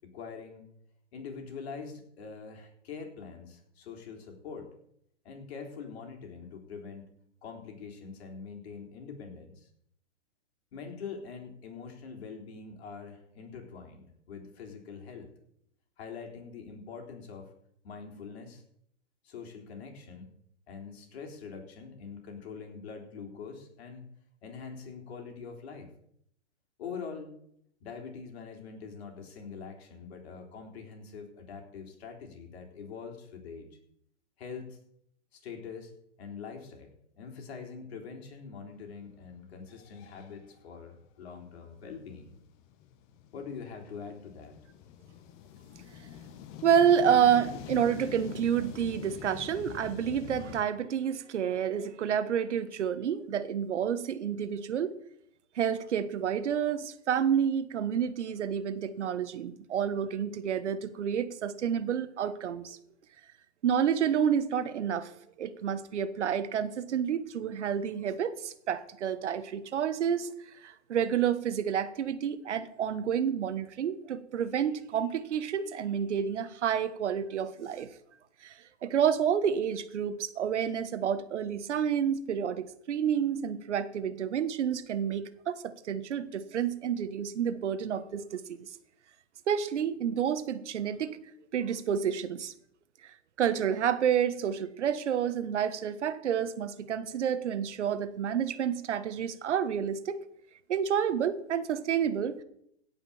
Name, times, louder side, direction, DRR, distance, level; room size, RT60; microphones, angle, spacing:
voice 1, 0.0-0.7 1.1-4.7 5.2-7.0 7.4-9.7 10.7-15.3 16.0-17.5 17.8-18.6 19.2-20.3 20.7-24.1 24.4-25.9 26.8-27.4 27.8-33.8 34.4-34.8 35.3-35.9 36.2-42.3 43.3-44.6, left 5 dB, 60° left, 3 dB, 3.9 m, -44 dB
sound 1, 39.1-39.2 39.6-50.6, left 9 dB, 30° left, 1.1 m, -46 dB
voice 2, 46.6-54.9 55.5-62.8 63.6-65.1 65.4-70.3 70.6-77.9 78.4-78.5 78.8-88.7 89.5-91.2 91.5-92.5 93.0-100.2 100.7-102.4, right 8 dB, 75° right, 12 dB, 1.3 m, -29 dB
16.5 x 5.7 x 7.0 m, 0.71 s
hypercardioid pair, 145°, 35 cm